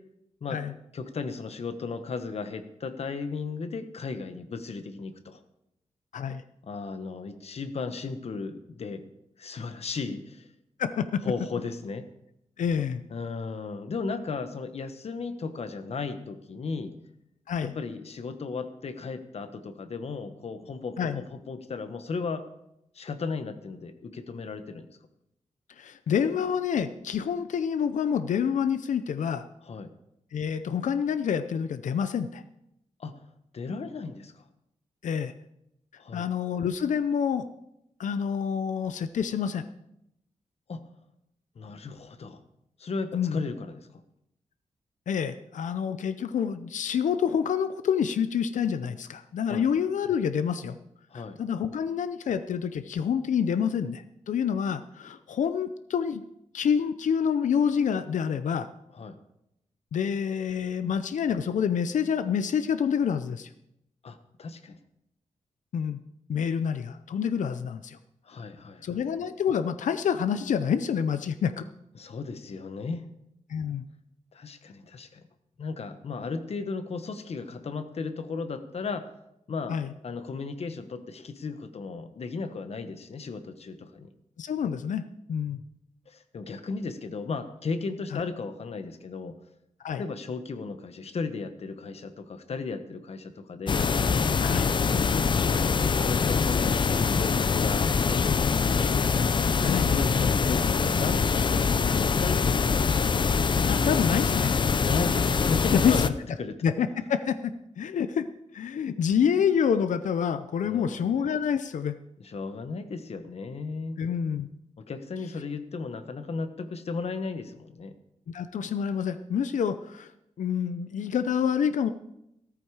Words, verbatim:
まあ、はい。極端にその仕事の数が減ったタイミングで海外に物理的に行くと。はい。あの、一番シンプルで素晴らしい方法ですね。ええ、うーん、でもなんかその休みとかじゃない時に、やっぱはい、り仕事終わって帰った後とかでも、こうポンポンポンはい。ポンポンポン来たら、もうそれは仕方ないなっていうので受け止められてるんですか？電話はね、基本的に僕はもう電話については、はい。えっと、他に何かやってる時は出ませんね。あ、出られないんですか？ええ。はい。あの、留守電も、あの、設定してません。あ、なるほど。それはやっぱ疲れるうん。からですか？ええ、あの、結局仕事他のことに集中したいじゃないですか。だからはい、余裕がある時は出ますよ。はい。ただ他に何かやってる時は基本的に出ませんね。というのは、ほんとに緊急の用事がであれば、はい。で、間違いなくそこでメッセージがメッセージが飛んでくるはずですよ。あ、確かに。うん。メールなりが飛んでくるはずなんですよ。はいはいそれがはい。ないってことは、ま、大した話じゃないんですよね、間違いなく。そうですよね。うん。確かに確かに。なんか、まあ、ある程度のこう組織が固まってるところだったら、まはい。あ、あの、コミュニケーション取って引き継ぐこともできなくはないですしね、仕事中とかに。そうなんですね。うん。でも逆にですけど、まあ、経験としてあるはい。かわかんないですけど、はい。例えば小規模の会社、一人でやってる会社とか、二人でやってる会社とかで、はい。仕事のプロセスが進んでる人が一緒にいて、はい。プロジェクト成果が出せてないってことはないってことですか？あ、多分ないっすね。ない、それはそうなってくると、ね。自営業の方は、これもうしょうがないっすよね。うん、しょうがないですよね。うん。お客さんにそれ言ってもなかなか納得してもらえないですもんね。納得してもらえません。むしろ、うん、言い方は悪いかも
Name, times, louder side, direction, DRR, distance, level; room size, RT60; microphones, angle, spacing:
voice 1, 0.9-5.4 6.6-9.1 9.4-10.5 11.2-12.1 13.1-16.9 17.6-22.5 22.9-25.0 29.7-29.9 33.0-33.2 33.5-34.4 36.0-36.3 40.7-40.8 41.5-42.4 42.8-44.0 49.5-49.6 51.1-51.4 58.9-59.2 64.0-64.8 68.2-68.9 71.9-73.1 74.3-75.2 75.6-79.1 79.5-84.1 85.5-85.6 86.1-89.4 90.0-93.8 94.8-98.9 99.5-102.8 104.8-106.1 106.4-106.6 110.6-111.1 112.2-114.0 114.8-117.9, left 4 dB, 55° left, 9 dB, 1.2 m, -35 dB
voice 2, 10.8-11.2 12.6-13.0 17.5-17.7 21.0-21.2 25.8-29.5 30.3-32.4 35.0-35.3 36.1-37.5 38.0-39.6 43.1-43.4 45.1-50.8 51.1-56.2 56.5-58.7 59.9-63.5 65.7-66.0 66.3-68.0 68.8-71.6 73.5-73.9 79.7-79.9 84.4-85.0 85.3-85.6 88.1-88.2 89.8-90.0 94.4-94.7 99.6-99.9 103.6-104.6 105.7-106.0 106.6-107.5 107.8-108.3 108.5-112.0 114.0-114.5 118.3-120.1 120.4-121.9, left 7 dB, 85° left, 11 dB, 0.6 m, -27 dB
sound 1, 93.7-106.1, left 5 dB, 40° left, 0.5 m, -24 dB
14.5 x 13.5 x 4.9 m, 0.82 s
wide cardioid pair, 155°, 13 cm